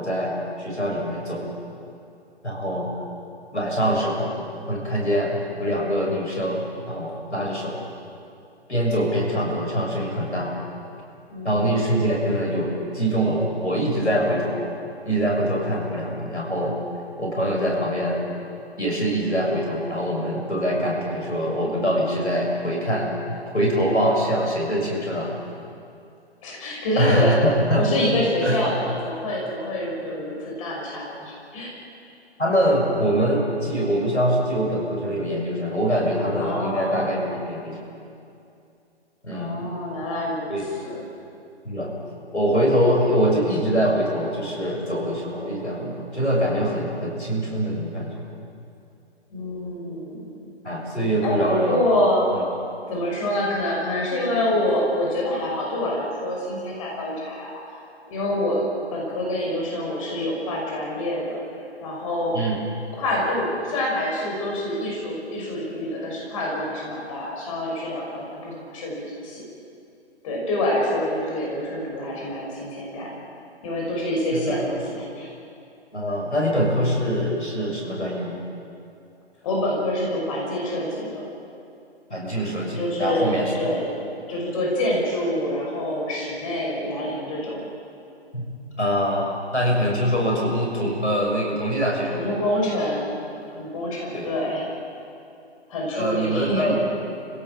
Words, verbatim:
在学校里面走路，然后晚上的时候，我能看见有两个女生，然后拉着手，边走边唱歌，唱声音很大，然后那一瞬间真的有击中我，我一直在回头，一直在回头看他们两个，然后我朋友在旁边也是一直在回头，然后我们都在感叹说，我们到底是在回看、回头望向谁的青春啊？可是不是一个学校的，怎么会怎么会有这大的差异？他们我们既我们学校是既有本科生有研究生，我感觉他们应该大概比年龄差。嗯。哦，原来如此。对。我回头我就一直在回头，就是走的时候一直在回头，真的感觉很很青春的那种感觉。嗯。哎，岁月不饶人。不过怎么说呢？可能可能是因为我我觉得还好，对我来说新鲜感倒是还好，因为我本科跟研究生我是有换专业的，然后跨度虽然还是都是艺术艺术领域的，但是跨度还是蛮大的，相当于是两个不同的设计体系。对，对我来说，这个研究生读的还是蛮有新鲜感的，因为都是一些新的东西。呃，那你本科是是什么专业？我本科是读环境设计的。环境设计，就是然后后面是就是做建筑，然后室内园林这种。呃，那你可能听说过土木土呃那个同济大学。土木工程，土木工程对，很出名。呃，你们那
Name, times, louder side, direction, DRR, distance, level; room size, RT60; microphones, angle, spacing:
voice 1, 0.0-1.5 2.4-2.9 3.5-4.3 4.7-5.3 5.6-7.8 8.7-10.5 11.4-14.6 15.0-16.8 17.2-18.2 18.8-23.1 23.5-25.3 27.0-27.9 28.4-28.6 32.4-37.8 39.2-39.6 40.5-40.6 41.6-41.9 42.3-48.3 50.6-51.8 62.3-62.6 74.3-74.6 75.9-78.4 82.1-83.5 88.3-88.5 88.8-92.1 94.1-94.3 95.9-96.7, equal, 85° left, -2 dB, 6.8 m, -23 dB
voice 2, 11.3-11.7 26.4-27.4 27.8-31.7 36.4-37.6 39.3-41.0 49.3-50.4 51.2-52.3 52.9-57.6 58.1-61.4 61.8-62.4 62.9-69.4 70.2-73.2 73.6-75.3 79.4-81.2 82.8-83.9 84.3-87.6 92.1-93.1 93.6-94.7 95.7-96.8, left 1 dB, 30° left, -3 dB, 5.8 m, -26 dB
27.5 x 16.5 x 7.4 m, 2.5 s
figure-of-eight pair, 140°, 34 cm